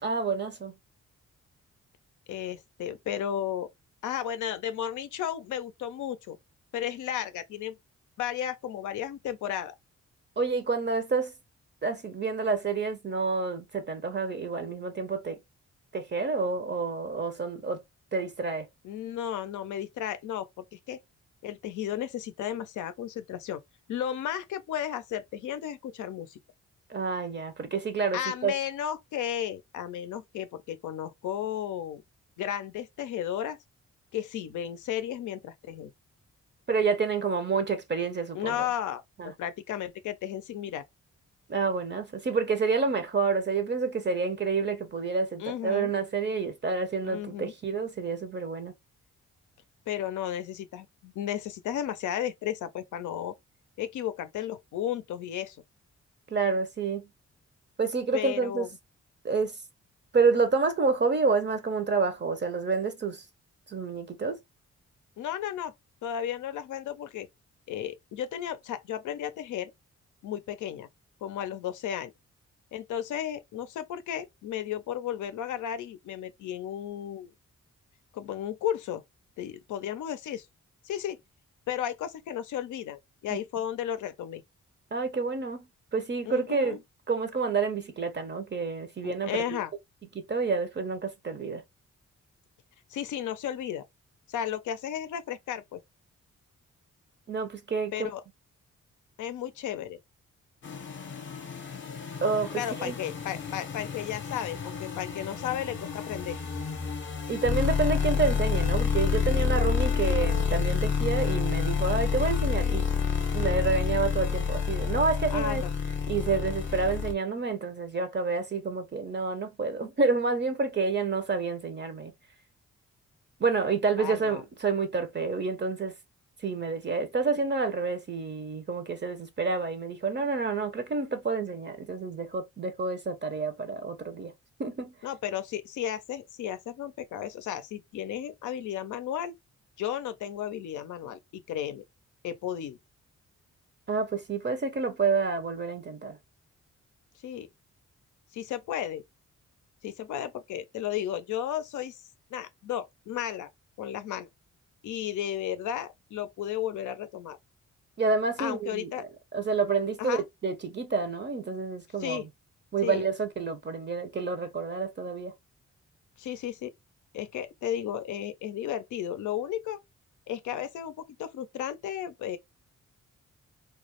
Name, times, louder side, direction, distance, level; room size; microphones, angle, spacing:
voice 1, 0.0-0.7 10.4-11.3 11.8-15.4 15.9-17.8 18.1-18.7 26.9-28.5 36.7-38.7 39.2-39.3 41.5-48.7 56.3-57.1 57.8-58.7 59.2-59.6 60.1-63.2 63.7-64.4 83.3-83.4 84.9-86.8 87.1-89.4 90.1-91.6 97.3-98.1 102.2-103.0 107.3-112.9 113.3-115.6 116.1-122.1 123.4-125.9 126.4-134.3 134.6-134.9 143.9-146.2 158.0-158.9 159.3-160.2 160.4-162.3 162.7-165.3, right 4 dB, 35° right, 0.5 m, -29 dB
voice 2, 2.3-3.7 4.0-6.4 6.7-7.8 8.2-9.7 18.8-21.0 21.4-23.6 23.9-26.4 28.1-32.0 32.4-33.6 34.1-35.9 38.3-39.0 39.4-40.8 45.4-45.9 47.0-47.5 49.9-53.3 53.8-55.6 58.1-58.7 65.2-65.7 66.0-67.3 67.7-69.7 70.2-70.9 71.2-72.1 72.7-77.3 78.1-79.0 79.4-80.5 80.8-81.2 81.7-84.4 86.3-86.8 89.0-89.7 92.9-93.8 94.3-95.8 97.9-98.2 99.2-100.0 102.6-106.4 115.3-115.7 124.0-124.4 135.0-139.3 139.8-141.8 142.2-142.8 147.2-147.5 148.3-149.0 149.8-152.0 152.3-153.5 153.8-154.3 154.8-157.4 158.4-159.1 160.0-160.2 162.0-162.3 162.8-163.0 166.2-166.7 167.1-169.8 170.3-172.4, left 10 dB, 80° left, 0.5 m, -34 dB
sound 1, 100.6-117.1, left 6 dB, 40° left, 0.6 m, -29 dB
2.3 x 2.0 x 2.8 m
cardioid pair, 65°, 30 cm